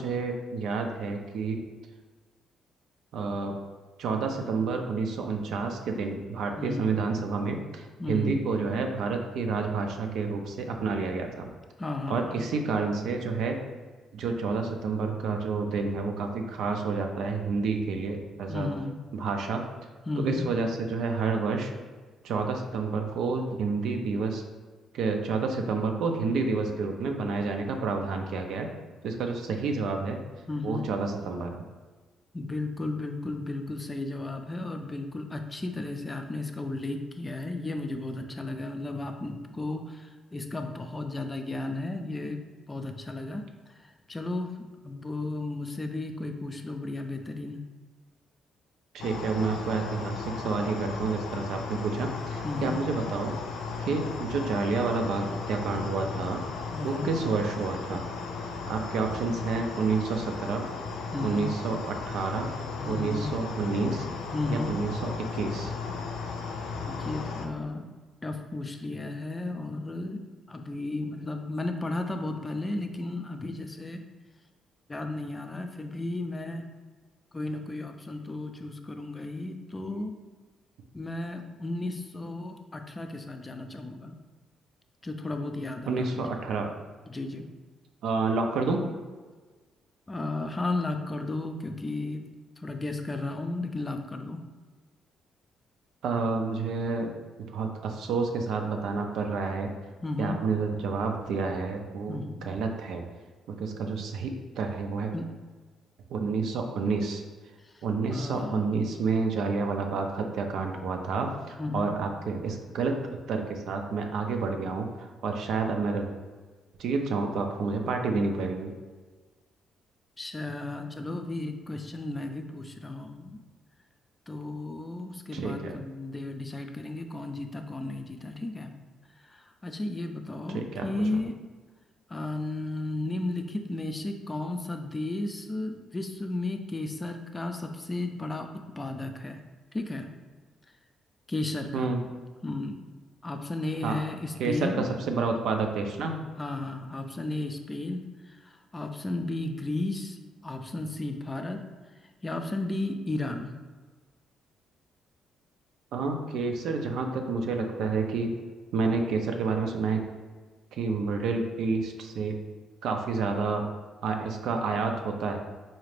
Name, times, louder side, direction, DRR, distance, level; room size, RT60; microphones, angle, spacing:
voice 1, 0.0-1.6 3.1-3.6 4.0-11.5 12.1-13.6 14.1-18.7 19.1-19.6 20.2-21.7 22.2-24.4 24.9-28.7 29.0-30.2 30.6-31.6 48.9-53.4 53.8-56.4 56.8-58.0 58.7-60.7 61.2-62.5 62.9-64.1 64.5-64.9 65.2-65.7 85.9-86.8 88.0-88.8 96.0-97.1 97.5-99.7 100.2-103.1 103.6-105.1 106.1-107.2 107.8-113.0 113.3-116.1 116.8-118.7 125.3-125.7 130.5-130.9 131.1-131.2 141.7-142.0 143.8-144.0 144.4-146.2 155.9-158.3 158.7-160.0 160.7-162.4 162.8-163.6 164.0-165.4, right 4 dB, 75° right, 4 dB, 0.4 m, -29 dB
voice 2, 6.6-6.9 8.0-8.4 11.8-12.5 18.5-19.0 20.1-20.5 30.5-30.9 32.3-42.4 42.7-43.4 43.8-44.5 44.8-47.6 52.4-52.8 56.7-57.1 61.1-61.5 62.8-63.4 64.3-64.8 66.9-67.9 68.2-74.0 74.9-76.7 77.3-80.1 80.9-84.2 85.0-86.3 87.1-87.5 90.1-92.2 92.6-94.4 100.0-100.4 102.1-102.5 105.1-105.3 107.6-107.8 108.1-108.7 111.6-112.0 120.2-123.4 124.3-128.7 129.2-131.4 132.1-138.5 138.8-139.4 139.7-140.1 141.3-141.9 142.4-142.9 143.2-144.9 146.4-150.2 150.4-151.6 152.2-153.5, left 2 dB, 20° left, 5 dB, 0.4 m, -34 dB
sound 1, 49.0-67.5, left 4 dB, 85° left, 0.4 m, -35 dB
4.0 x 2.4 x 3.2 m, 1.4 s
cardioid pair, 90°, 0 cm